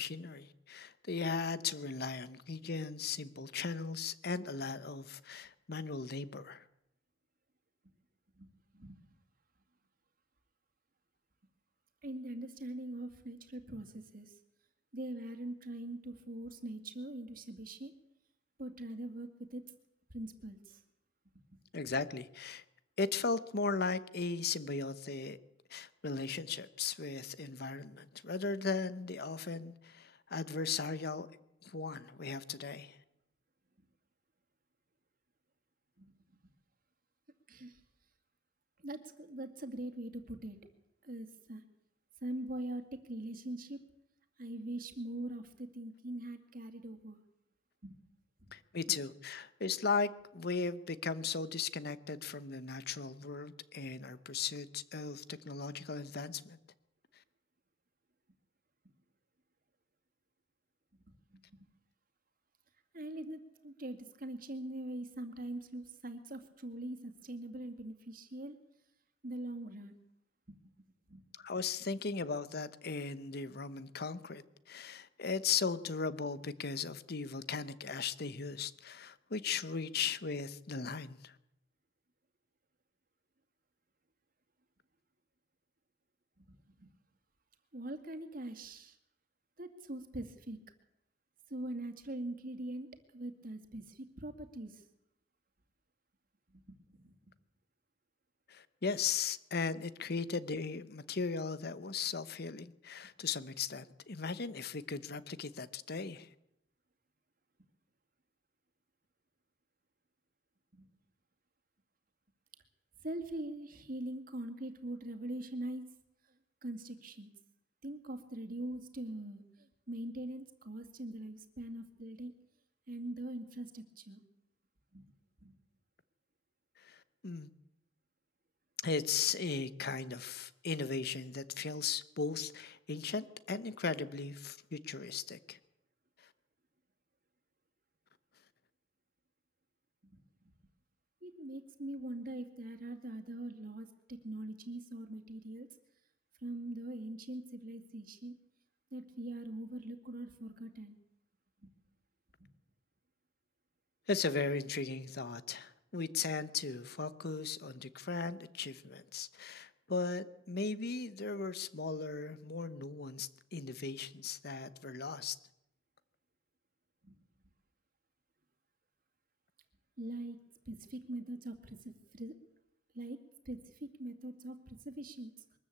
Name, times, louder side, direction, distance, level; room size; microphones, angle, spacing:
voice 1, 0.0-6.6 21.7-22.6 23.0-25.4 25.7-31.3 31.6-33.0 48.5-56.6 71.4-81.4 98.5-106.3 126.8-127.5 128.8-135.6 136.2-136.3 154.1-165.4, left 5 dB, 60° left, 0.9 m, -37 dB
voice 2, 12.0-14.4 14.9-17.9 18.6-19.6 20.1-20.8 21.9-22.0 36.0-36.1 37.5-37.8 38.8-40.6 41.0-41.6 42.2-43.8 44.4-47.2 47.8-48.0 48.4-48.5 48.9-49.0 61.3-61.7 62.9-68.6 69.2-69.9 70.5-70.6 71.1-71.2 86.4-86.9 87.7-89.0 89.6-90.6 91.5-92.9 93.1-94.8 96.5-97.3 110.7-110.9 113.0-115.8 116.6-117.3 117.8-122.3 122.9-124.2 124.9-125.1 125.4-125.5 140.0-140.2 141.2-145.7 146.4-148.4 148.9-150.9 151.6-151.7 152.4-152.5 167.0-167.2 170.0-172.3 172.9-173.2 173.5-175.3, right 1 dB, 50° right, 2.3 m, -43 dB
23.0 x 13.5 x 8.6 m
head